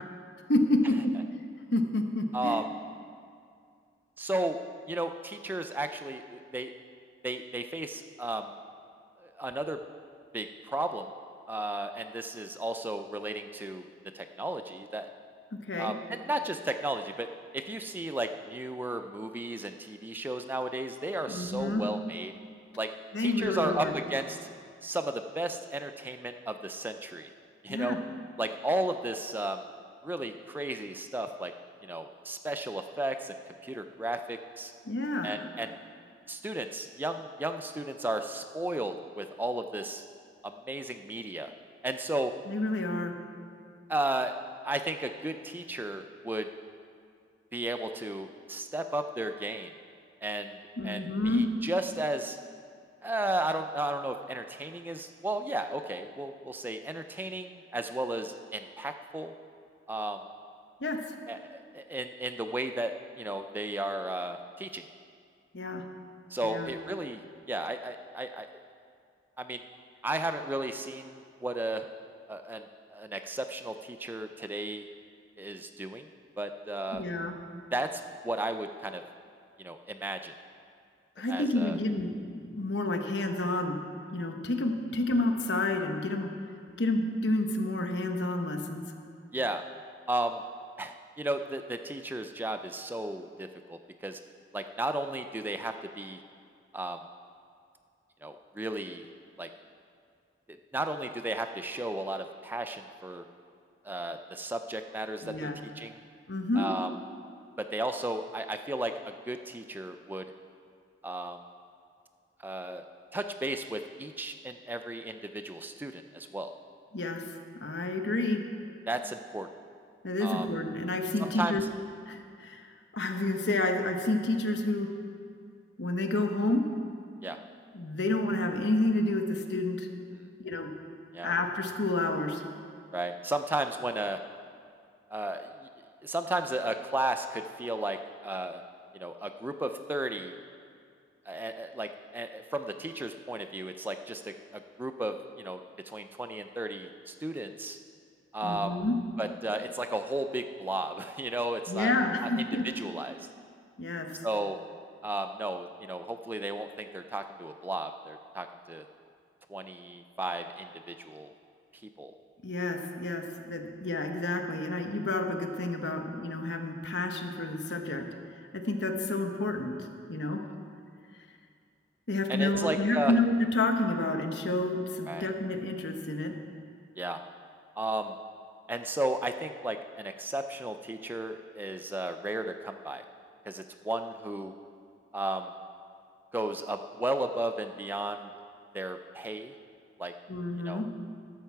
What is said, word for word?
Um, so, you know, teachers actually they they they face um, another big problem, uh, and this is also relating to the technology that, um, Okay. and not just technology, but if you see like newer movies and T V shows nowadays, they are so well Mhm. made. Like They teachers are really up are. against some of the best entertainment of the century. You know, Yeah. like all of this um, really crazy stuff, like you know special effects and computer graphics, and Yeah. and students, young young students are spoiled with all of this amazing media, and so They really are. uh, I think a good teacher would be able to step up their game and and be Mhm. just as uh, I don't I don't know if entertaining is well yeah okay we'll we'll say entertaining as well as impactful, um, Yes. a- in in the way that you know they are uh, teaching. Yeah. They So it are. really yeah I I I I, I mean I haven't really seen what a, a an an exceptional teacher today is doing, but uh, Yeah. that's what I would kind of you know imagine I think as even a getting more, like, hands-on, you know, take take 'em take 'em outside and get 'em get 'em doing some more hands-on lessons. yeah. Um, you know, the the teacher's job is so difficult because, like, not only do they have to be, um, you know, really like, it- not only do they have to show a lot of passion for uh, the subject matters that they're Yeah. teaching, um, Mhm. but they also, I, I feel like a good teacher would um, uh, touch base with each and every individual student as well. Yes, I agree. That's important. That is Um, important, and I've seen teachers sometimes, I was gonna say I've I've seen teachers who, when they go home, yeah, they don't wanna have anything to do with the student, you know, yeah, after school hours. right. Sometimes when a uh, y- sometimes a, a class could feel like uh, you know a group of thirty. Uh, uh, like uh, from the teacher's point of view, it's like just a, a group of you know between twenty and thirty students, um, but uh, Mhm. it's like a whole big blob. You know, it's not Yeah. not individualized. Yes. So um, no, you know, hopefully they won't think they're talking to a blob. They're talking to twenty-five individual people. Yes, yes, that yeah, exactly, and I you brought up a good thing about, you know, having passion for the subject. I think that's so important, you know? They have to And it's know like they have to uh, know what they're talking about and show some right, definite interest in it. yeah. Um, and so I think like an exceptional teacher is uh, rare to come by because it's one who um, goes up well above and beyond their pay. Like, you know, Mhm.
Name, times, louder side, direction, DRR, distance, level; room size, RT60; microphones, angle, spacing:
voice 1, 0.5-1.1 1.7-2.6 15.5-15.9 21.3-21.8 23.1-23.9 27.7-28.0 34.9-35.3 42.5-43.2 50.8-51.4 60.8-61.0 65.5-65.8 66.4-66.7 76.9-77.3 81.2-82.1 82.4-83.8 84.1-86.3 86.8-88.8 105.2-105.6 106.3-106.7 116.9-117.3 117.6-118.4 120.0-121.6 122.1-124.9 125.8-126.6 127.7-129.9 130.4-130.7 131.2-132.4 148.4-149.0 151.7-152.6 153.8-154.1 162.4-168.1 168.5-170.4 172.1-176.3 190.3-190.9, left 2 dB, 85° left, 5 dB, 1.1 m, -29 dB
voice 2, 2.3-2.7 4.2-4.6 4.9-6.7 7.2-8.5 9.2-9.8 10.3-11.1 11.5-13.8 14.1-15.1 15.8-17.3 17.5-22.3 22.8-22.9 23.2-24.4 24.8-27.3 27.6-28.0 28.4-29.6 30.0-31.5 31.8-34.7 35.2-35.8 36.3-40.0 40.4-41.5 41.8-42.3 43.9-44.3 44.6-46.5 47.5-49.7 50.2-50.6 50.8-52.4 53.0-59.3 59.9-60.2 61.3-64.8 66.3-67.2 67.5-68.5 69.4-69.6 70.0-71.8 72.3-74.8 75.4-76.1 76.4-77.0 77.7-79.0 79.6-80.3 81.3-81.8 89.3-89.6 90.1-90.4 90.8-94.2 94.5-96.2 96.7-97.0 98.2-99.0 99.4-99.5 100.7-103.2 103.8-106.0 106.6-106.9 107.6-110.2 111.0-111.4 112.4-112.9 113.1-116.5 118.9-119.5 120.2-120.5 121.2-121.6 127.2-127.4 130.1-130.3 131.1-131.3 132.9-134.2 135.1-135.7 136.0-138.6 138.9-140.3 141.3-147.8 148.3-148.8 149.2-151.9 152.2-152.5 152.8-153.3 154.2-154.6 155.0-158.9 159.5-161.3 162.0-162.1 172.3-173.1 175.1-175.3 177.0-177.2 177.8-178.1 178.7-183.0 183.5-184.5 185.1-185.5 186.3-188.3 188.7-189.5 190.0-190.1 190.6-190.8, right 1 dB, 10° right, 8 dB, 0.4 m, -34 dB
13.5 x 11.5 x 4.7 m, 2.3 s
head